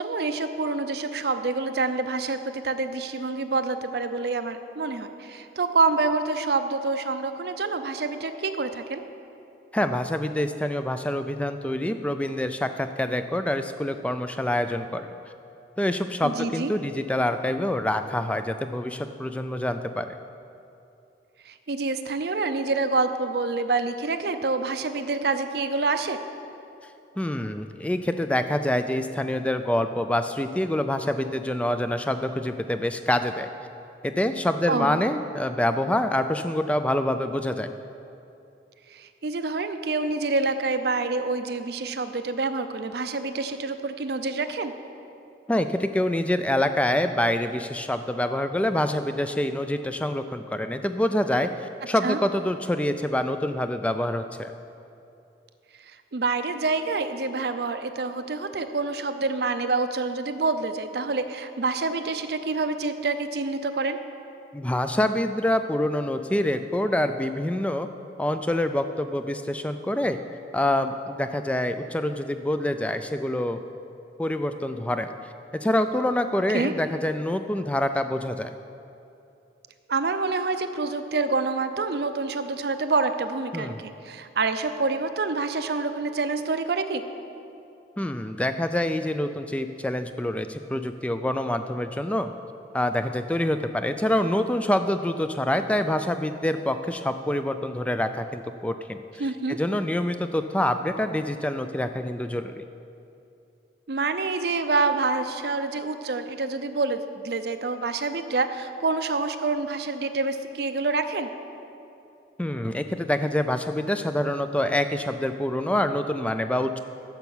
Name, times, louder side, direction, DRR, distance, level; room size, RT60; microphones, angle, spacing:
voice 1, 0.0-9.0 16.2-16.7 21.5-26.2 34.7-35.0 38.9-44.7 52.0-52.2 55.8-64.0 76.5-76.7 79.9-87.0 99.2-99.6 103.9-111.3, right 3 dB, 60° right, 9 dB, 0.6 m, -27 dB
voice 2, 9.7-15.1 15.8-20.2 27.2-33.5 34.0-37.7 45.5-54.5 64.5-67.9 68.2-70.2 70.5-73.6 74.2-75.1 75.6-78.5 83.5-83.8 88.0-92.3 92.7-99.0 99.5-102.6 112.4-116.8, left 1 dB, 5° left, 8 dB, 0.3 m, -26 dB
10.5 x 6.8 x 7.1 m, 2.7 s
head